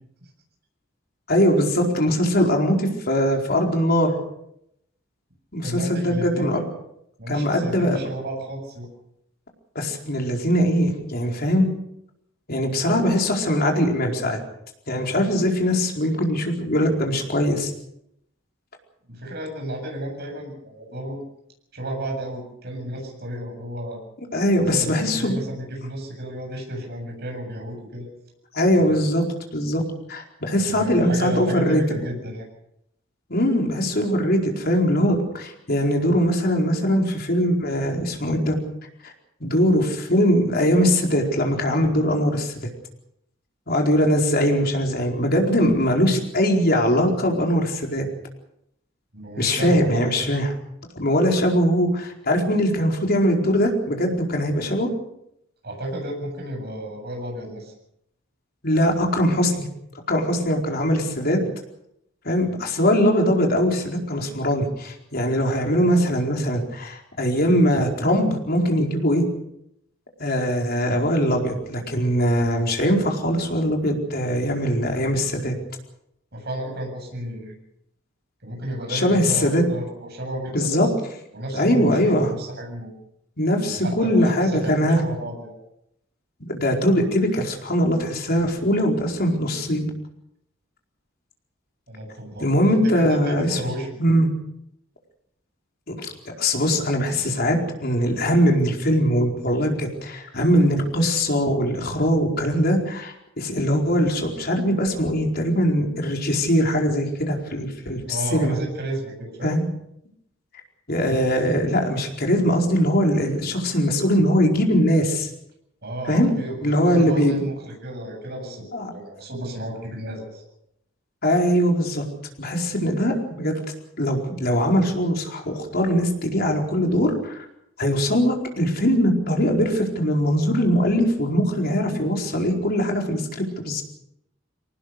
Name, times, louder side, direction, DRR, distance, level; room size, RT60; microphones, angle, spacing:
voice 1, 1.3-4.2 5.5-6.6 7.3-8.0 9.7-11.7 12.5-14.4 14.9-17.7 24.3-25.4 28.5-29.2 29.5-29.8 30.1-31.8 33.3-38.6 39.0-39.1 39.4-42.5 43.7-48.1 49.4-50.5 51.0-54.9 58.6-59.5 60.1-61.4 62.2-69.2 70.2-75.5 78.9-79.6 80.5-80.9 81.5-82.3 83.4-85.0 86.5-89.9 92.4-93.6 94.0-94.3 95.9-96.1 96.4-108.5 109.4-109.7 110.9-115.3 116.1-116.3 116.6-117.4 118.7-118.9 121.2-122.0 122.4-123.6 124.0-127.4 127.8-133.8, equal, 50° left, 1 dB, 4.6 m, -21 dB
voice 2, 5.6-6.6 7.2-8.9 19.1-21.2 21.7-24.0 24.7-28.1 28.7-29.2 30.5-32.5 49.1-50.0 55.6-57.7 76.3-77.5 78.4-80.9 81.3-82.9 83.7-85.5 91.9-92.5 92.8-94.1 108.0-109.5 115.8-120.5, right 1 dB, 55° right, 2 dB, 8.0 m, -32 dB
24.0 x 19.0 x 6.7 m, 0.77 s
head